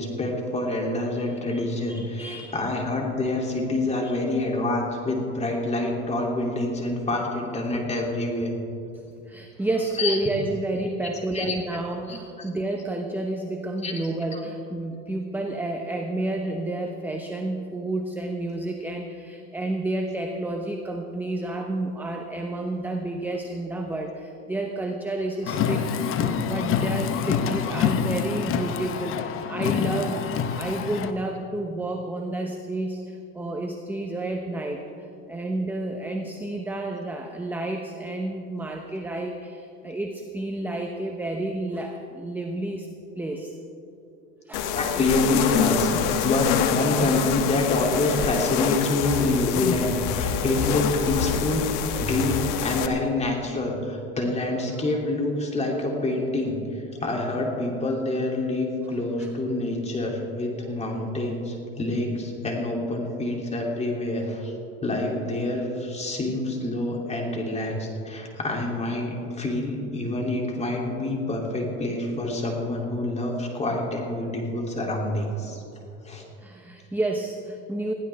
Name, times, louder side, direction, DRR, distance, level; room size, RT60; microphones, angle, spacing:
voice 1, 0.0-8.5 10.0-10.2 11.0-11.8 12.1-12.5 13.8-13.9 14.3-14.4 44.7-45.9 46.2-64.5 64.8-75.6 76.0-76.2, left 2 dB, 20° left, 0 dB, 3.0 m, -27 dB
voice 2, 1.5-2.5 3.9-4.1 9.3-42.9 43.1-43.5 44.5-45.0 54.8-54.9 56.9-57.0 59.2-59.3 76.2-77.9, right 2 dB, 5° right, 3 dB, 0.9 m, -30 dB
Car, 25.5-31.1, left 7 dB, 35° left, 1.0 m, -26 dB
sound 1, 44.5-52.9, left 7 dB, 60° left, 1.3 m, -26 dB
21.0 x 15.0 x 3.5 m, 2.7 s
supercardioid pair, 120°, 36 cm